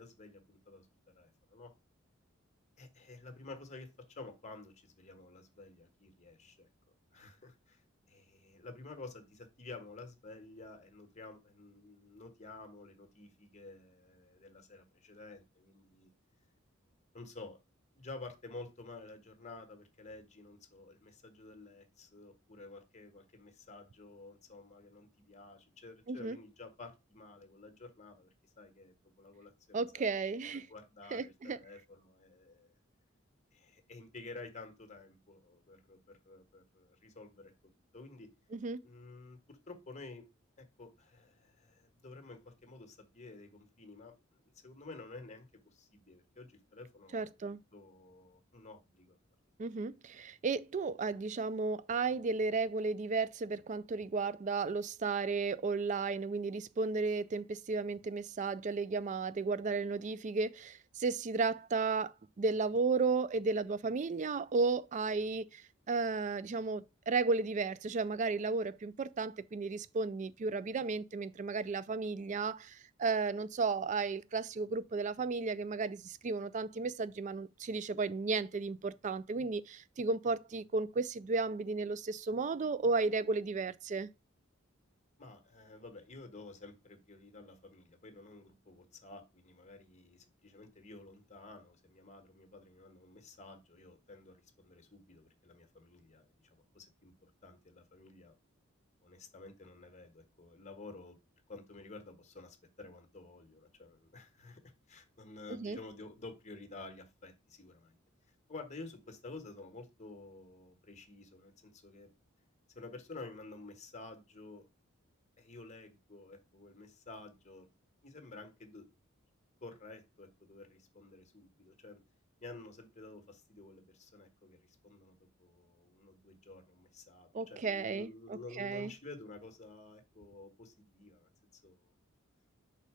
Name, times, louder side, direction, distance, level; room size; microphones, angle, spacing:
voice 1, 0.0-1.7 2.8-6.7 7.1-7.8 8.1-16.1 17.1-17.6 18.0-28.3 28.6-32.7 33.5-37.5 37.9-38.3 38.8-40.3 40.6-44.2 44.6-49.2 85.2-96.2 96.7-97.1 97.4-98.3 99.0-101.2 101.5-104.6 104.9-108.0 108.5-112.1 112.7-114.7 115.4-117.7 118.0-118.9 119.6-122.0 122.4-131.9, left 3 dB, 35° left, 1.2 m, -51 dB
voice 2, 29.7-30.7 31.1-31.6 38.5-38.8 47.1-47.6 49.6-84.1 105.6-105.8 127.3-128.9, right 4 dB, 35° right, 0.4 m, -34 dB
5.4 x 4.1 x 4.9 m
head